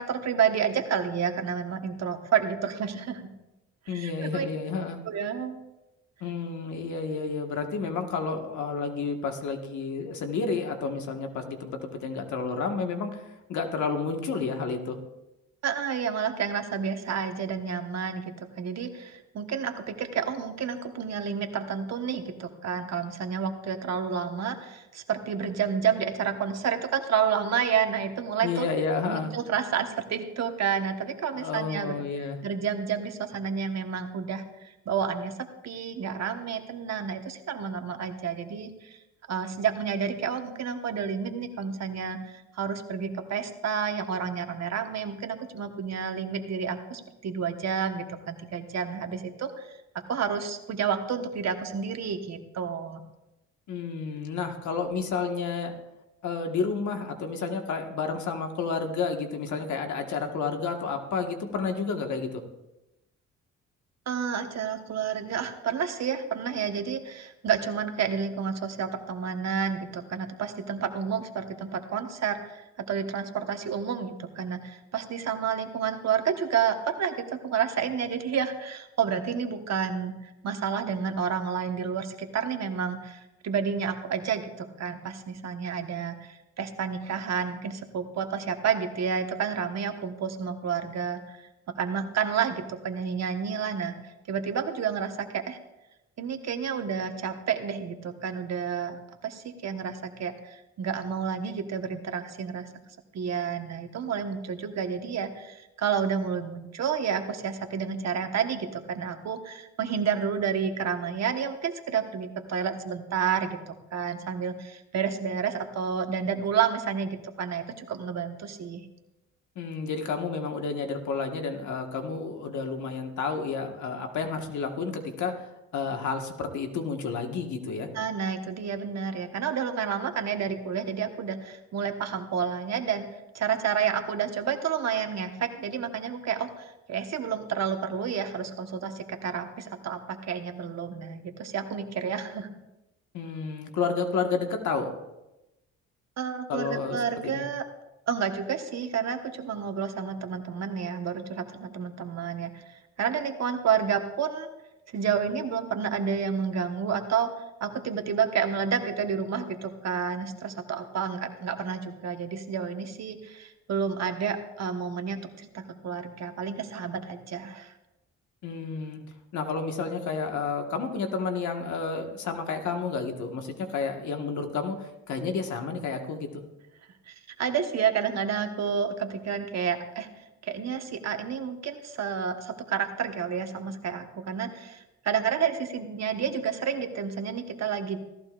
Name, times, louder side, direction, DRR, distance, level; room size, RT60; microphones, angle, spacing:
voice 1, 0.0-3.2 3.9-4.4 5.0-5.6 15.6-28.7 29.1-32.0 32.4-39.0 39.3-49.8 50.1-53.0 64.1-80.2 80.4-91.5 91.8-95.6 96.2-102.7 103.1-118.8 127.9-133.1 133.3-142.5 146.2-147.6 148.1-154.5 154.9-157.3 157.6-167.7 177.1-180.1 180.4-188.0, right 7 dB, 60° right, 6 dB, 1.4 m, -30 dB
voice 2, 3.9-5.0 6.2-13.2 13.5-15.0 28.4-29.3 31.3-32.4 53.7-55.7 56.2-62.4 119.6-125.3 125.7-127.9 143.1-145.0 146.5-147.0 147.2-147.4 168.4-169.0 169.3-176.4, left 5 dB, 70° left, 5 dB, 1.7 m, -30 dB
17.0 x 14.0 x 2.5 m, 0.94 s
cardioid pair, 90°, 30 cm